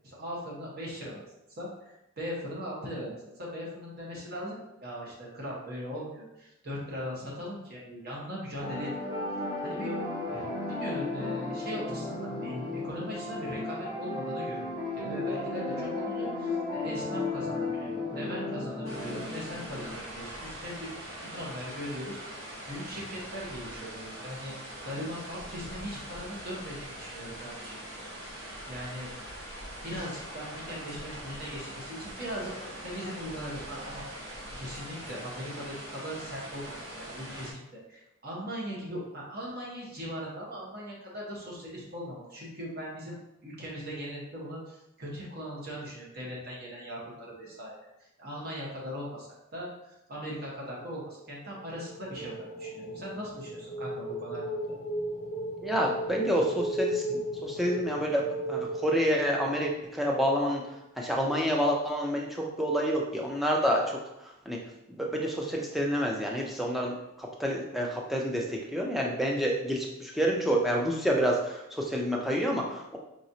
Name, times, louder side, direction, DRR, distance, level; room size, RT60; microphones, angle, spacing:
voice 1, 0.0-1.2 1.6-8.9 9.6-9.9 10.3-14.7 14.9-24.6 24.8-27.8 28.2-28.4 28.7-29.1 29.8-37.6 37.9-43.2 43.4-54.4 54.7-54.8, equal, 45° right, -4 dB, 1.1 m, -39 dB
sound 1, 8.6-19.9, left 2 dB, 20° right, 1.1 m, -34 dB
sound 2, 18.8-37.5, right 1 dB, 70° right, 1.1 m, -42 dB
sound 3, 51.5-60.4, right 1 dB, 45° left, 0.5 m, -35 dB
voice 2, 55.6-58.2 58.5-60.6 61.0-64.0 64.5-64.6 64.9-73.0, equal, ahead, -2 dB, 0.5 m, -28 dB
4.8 x 3.0 x 2.7 m, 0.88 s
head